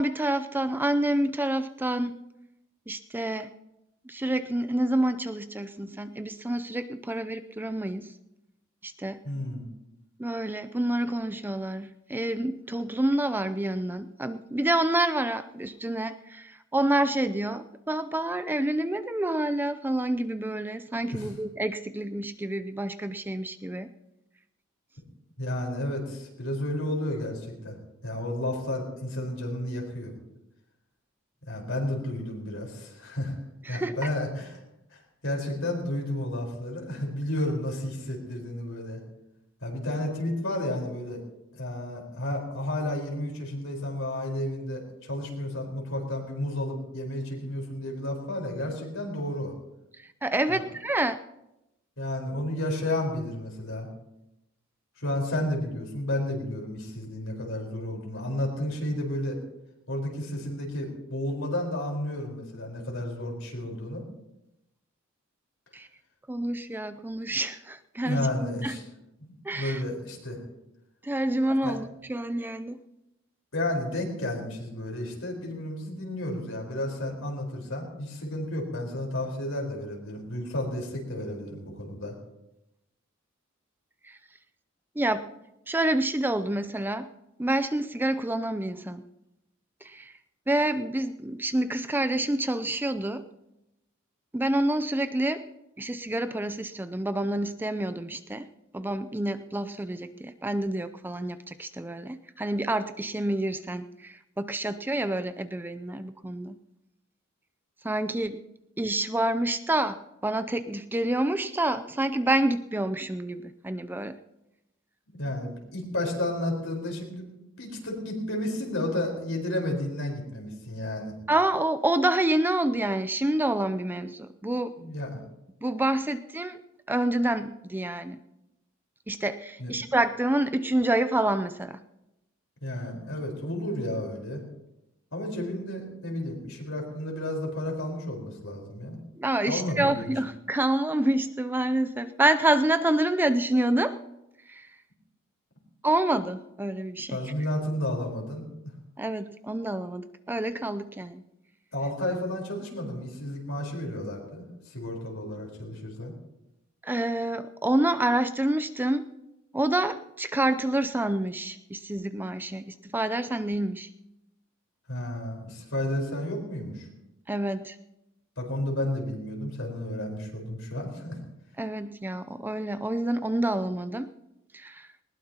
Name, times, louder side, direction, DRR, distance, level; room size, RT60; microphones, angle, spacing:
voice 1, 0.0-2.2 2.9-3.5 4.1-8.1 8.8-9.2 10.2-23.9 33.7-33.9 50.2-51.2 65.7-65.9 66.3-68.3 68.6-68.7 69.4-69.8 71.0-72.8 84.0-84.2 85.0-85.3 85.7-87.1 87.4-89.0 89.8-90.1 90.5-93.2 94.3-95.4 95.8-98.5 98.7-106.6 107.8-108.4 108.8-114.2 121.3-124.7 125.6-126.6 126.9-128.2 129.1-131.8 139.2-144.0 144.5-144.7 145.8-147.2 149.0-151.2 156.8-159.1 159.5-163.9 167.3-167.8 171.6-174.1 174.5-174.9, right 1 dB, 10° right, 11 dB, 0.5 m, -28 dB
voice 2, 9.2-9.6 21.1-21.3 25.4-27.8 28.0-30.2 31.5-33.3 33.7-34.5 34.9-39.0 39.6-41.2 41.5-49.5 50.5-50.6 52.0-53.9 55.0-59.4 59.9-64.1 68.0-68.8 69.2-70.4 71.6-71.8 73.5-82.1 115.1-117.3 117.6-121.1 124.8-125.2 129.6-129.7 132.6-134.4 135.1-139.0 139.5-140.1 147.1-148.7 151.7-156.1 164.9-166.9 168.4-171.2, left 1 dB, 85° left, 0 dB, 4.5 m, -32 dB
20.0 x 19.0 x 2.9 m, 0.89 s
head